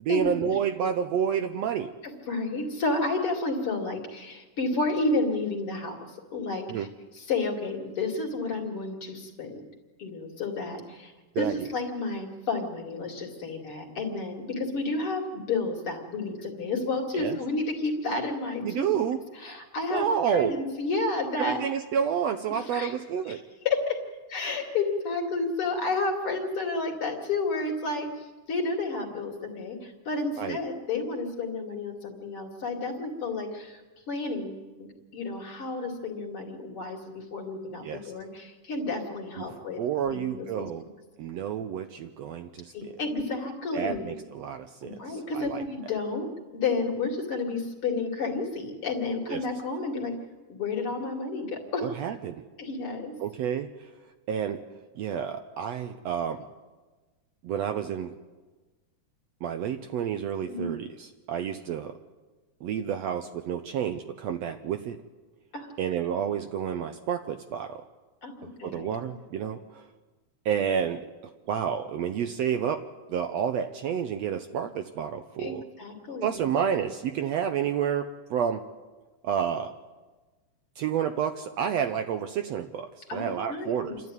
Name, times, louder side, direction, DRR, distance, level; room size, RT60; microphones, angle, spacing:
voice 1, 0.0-1.9 6.7-6.9 11.3-11.7 17.1-17.4 18.6-19.2 19.9-20.6 21.4-23.4 30.4-30.6 37.8-38.1 39.4-39.5 39.8-40.8 41.2-42.9 43.7-45.6 49.3-49.4 51.8-52.4 53.2-53.9 54.3-54.6 54.9-56.4 57.4-58.1 59.4-62.0 62.6-65.0 65.8-67.8 68.4-69.9 70.4-71.0 71.5-72.8 73.1-75.6 76.2-78.6 79.2-79.7 80.8-84.0, right 8 dB, 70° right, 7 dB, 1.7 m, -30 dB
voice 2, 2.0-6.9 7.1-9.6 10.0-19.0 19.4-20.1 20.3-21.6 22.5-22.9 23.3-23.4 23.6-24.0 24.3-28.1 28.5-33.8 34.1-40.7 42.7-44.1 44.8-46.3 46.5-50.2 50.5-51.9 52.6-53.1 60.5-60.7 65.5-65.7 68.2-68.9 75.4-76.4 83.1-84.0, left 3 dB, 45° left, 1 dB, 3.3 m, -31 dB
28.0 x 12.5 x 9.7 m, 1.3 s
omnidirectional pair, 3.6 m